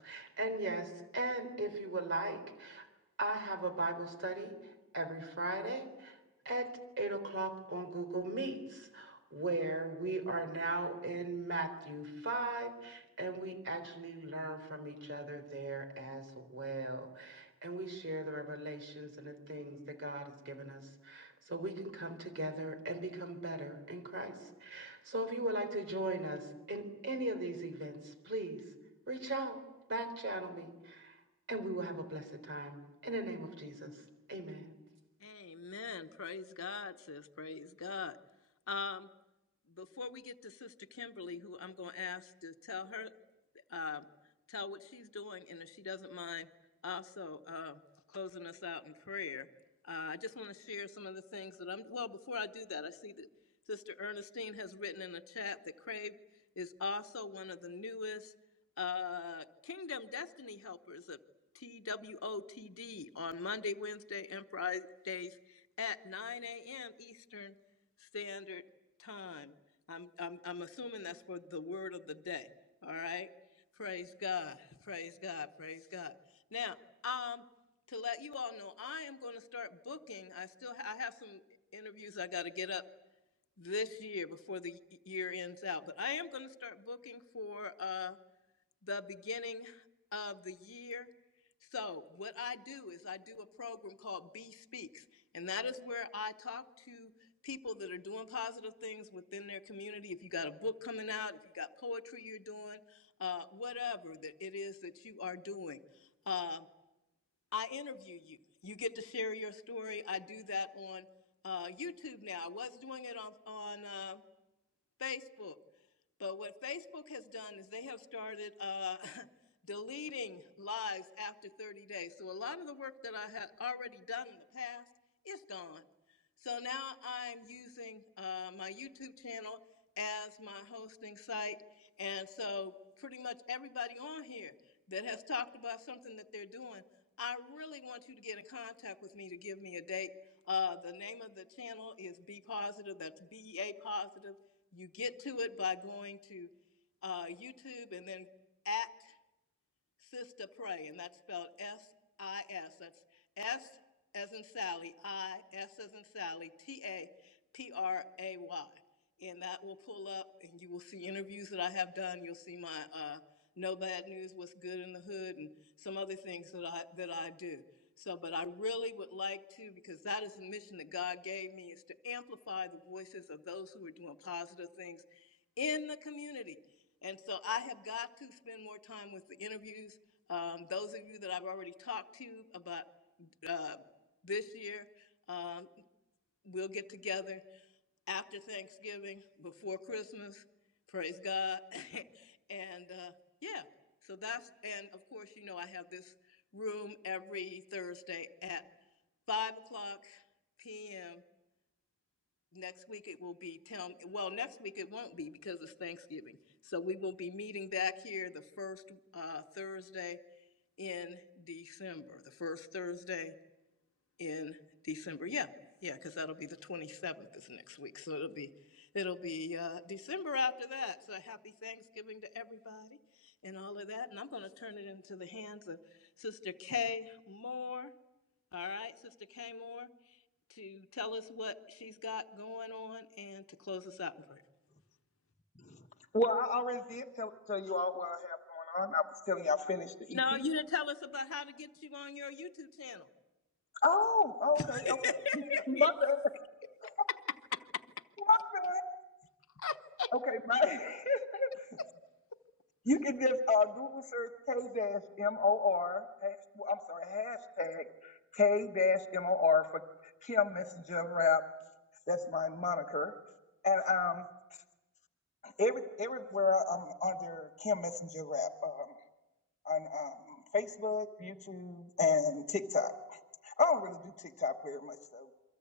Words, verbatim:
And yes, and if you would like, I have a Bible study every Friday at eight o'clock on Google Meets, where we are now in Matthew five, and we actually learn from each other there as well. And we share the revelations and the things that God has given us so we can come together and become better in Christ. So if you would like to join us in any of these events, please reach out, back channel me, and we will have a blessed time. In the name of Jesus, amen. Amen. Praise God, sis. Praise God. Um, before we get to Sister Kimberly, who I'm going to ask to tell her, uh, tell what she's doing, and if she doesn't mind, also uh, closing us out in prayer. Uh, I just want to share some of the things that I'm, well, before I do that, I see that Sister Ernestine has written in the chat that Crave is also one of the newest uh, Kingdom Destiny Helpers of T W O T D on Monday, Wednesday, and Fridays at nine a m Eastern Standard Time. I'm, I'm, I'm assuming that's for the word of the day, all right? Praise God, praise God, praise God. Now, um, to let you all know, I am going to start booking. I still ha I have some interviews I got to get up this year before the year ends out, but I am going to start booking for uh, the beginning of the year. So what I do is I do a program called B Speaks, and that is where I talk to people that are doing positive things within their community. If you got a book coming out, if you got poetry you're doing, uh, whatever that it is that you are doing, uh, I interview you. You get to share your story. I do that on uh, YouTube now. I was doing it on, on uh, Facebook, but what Facebook has done is they have started uh, deleting lives after thirty days. So a lot of the work that I had already done in the past is gone. So now I'm using uh, my YouTube channel as my hosting site. And so pretty much everybody on here that has talked about something that they're doing, I really want you to get in contact with me to give me a date. Uh, the name of the channel is Be Positive. That's B E A Positive. You get to it by going to uh, YouTube and then at Sister Pray, and that's spelled S I S. That's S as in Sally, I, S as in Sally, T A P R A Y. And that will pull up, and you will see interviews that I have done. You'll see my uh, No Bad News, What's Good in the Hood, and some other things that I, that I do. So, but I really would like to, because that is the mission that God gave me, is to amplify the voices of those who are doing positive things in the community. And so I have got to spend more time with the interviews. Um, those of you that I've already talked to about uh, this year, um, we'll get together after Thanksgiving, before Christmas, praise God. and uh, yeah, so that's, and of course, you know, I have this room every Thursday at five o'clock p m Next week it will be, tell, well, next week it won't be because it's Thanksgiving. So we will be meeting back here the first uh, Thursday in December. The first Thursday in December. Yeah, yeah, because that'll be the twenty-seventh is next week. So it'll be, it'll be uh, December after that. So happy Thanksgiving to everybody and all of that. And I'm going to turn it into the hands of Sister Kay Moore. All right, Sister Kay Moore, to tell us what she's got going on and to close us out in prayer. Well, I already did tell, tell you all what I have going on. I was telling you I finished the E P. No, you didn't tell us about how to get you on your YouTube channel. Oh, okay, okay. My bad. My bad. Okay, my you can just uh, Google search K M O R, I'm sorry, hashtag K M O R for Kim Messenger Rap. That's my moniker. And um, every, everywhere I'm under Kim Messenger Rap, um, on um, Facebook, YouTube, and TikTok. I don't really do TikTok very much, though.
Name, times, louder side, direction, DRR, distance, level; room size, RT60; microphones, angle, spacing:
voice 1, 0.0-2.9 3.2-6.2 6.5-6.7 7.0-28.6 29.1-29.6 29.9-31.2 31.5-34.0 34.3-34.7, right 2 dB, 55° right, 8 dB, 3.9 m, -38 dB
voice 2, 35.2-38.2 38.7-39.1 39.7-43.1 43.7-44.1 44.5-46.5 46.8-47.8 48.1-49.5 49.8-53.3 53.7-56.2 56.6-58.3 58.8-61.2 61.5-67.6 68.0-68.6 69.0-69.5 69.9-72.5 72.8-73.3 73.8-76.1 76.5-76.8 77.0-77.4 77.9-81.4 81.7-82.8 83.6-84.8 85.1-88.2 88.8-89.8 90.1-91.1 91.7-95.0 95.3-97.1 97.4-105.8 106.3-106.7 107.5-108.4 108.6-111.1 111.4-114.2 115.0-115.6 116.2-119.3 119.7-124.9 125.2-125.8 126.4-129.6 130.0-131.6 132.0-132.7 133.0-134.5 134.9-136.8 137.2-140.1 140.5-144.4 144.7-146.5 147.0-148.3 148.6-149.1 150.1-151.9 152.2-152.9 153.4-153.7 154.1-158.7 159.2-163.2 163.6-165.5 165.8-167.6 168.0-175.2 175.6-176.6 177.0-179.9 180.3-182.8 183.2-183.8 184.2-185.7 186.4-187.6 188.1-190.4 190.9-193.1 193.4-193.7 194.0-196.1 196.5-198.6 199.3-200.2 200.6-201.2 202.5-206.4 206.6-210.2 210.8-213.3 214.2-214.6 214.8-215.5 215.8-225.8 226.2-227.9 228.5-229.9 230.5-234.4 240.1-243.1 244.6-245.9 247.5-247.6 249.6-250.1 251.8-251.9, left 5 dB, 80° left, 10 dB, 1.0 m, -41 dB
voice 3, 236.1-240.2 243.8-245.0 245.8-246.2 248.3-248.8 250.1-251.5 252.9-259.8 260.2-261.4 262.1-263.1 263.6-264.3 265.4-268.9 269.6-275.3, left 4 dB, 35° left, 6 dB, 1.2 m, -31 dB
28.5 x 24.0 x 8.3 m, 0.99 s
head